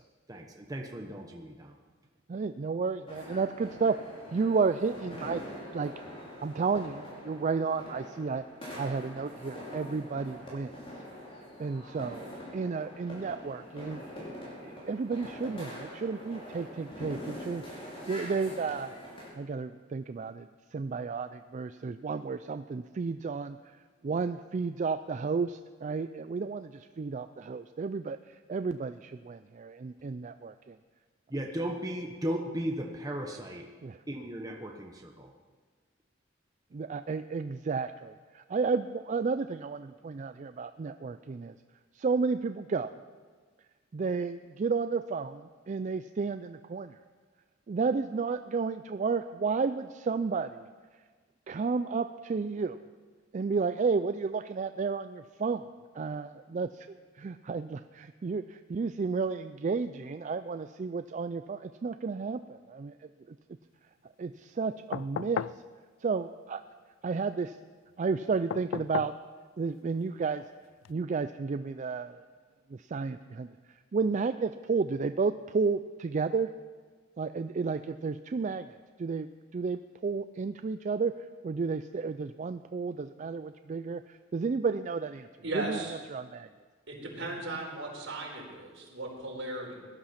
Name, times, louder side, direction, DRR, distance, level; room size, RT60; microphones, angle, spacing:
voice 1, 0.3-1.7 31.3-33.7 34.1-35.3, equal, 20° right, 1 dB, 1.0 m, -36 dB
voice 2, 2.3-4.0 4.3-5.4 5.7-5.9 6.4-8.4 8.8-10.7 11.6-12.3 12.5-14.0 14.6-17.8 18.1-18.9 19.3-23.6 24.0-30.8 33.8-34.0 36.7-41.5 41.9-43.0 43.9-47.0 47.7-50.7 51.5-52.8 53.3-55.7 55.9-56.9 57.1-63.4 64.2-65.5 66.0-66.6 67.0-67.6 68.0-69.1 69.6-70.4 70.9-72.2 72.7-76.5 77.2-79.3 79.5-81.1 81.4-85.3 85.5-86.5, right 4 dB, 40° right, 10 dB, 0.3 m, -32 dB
sound 1, 3.1-19.3, equal, 30° left, 4.9 m, -44 dB
sound 2, 64.9-65.6 68.5-69.2 70.8-70.9, left 8 dB, 85° left, 0.3 m, -35 dB
voice 3, 85.4-85.9 86.9-89.7, right 2 dB, 75° right, -2 dB, 4.5 m, -37 dB
18.0 x 11.5 x 5.8 m, 1.5 s
head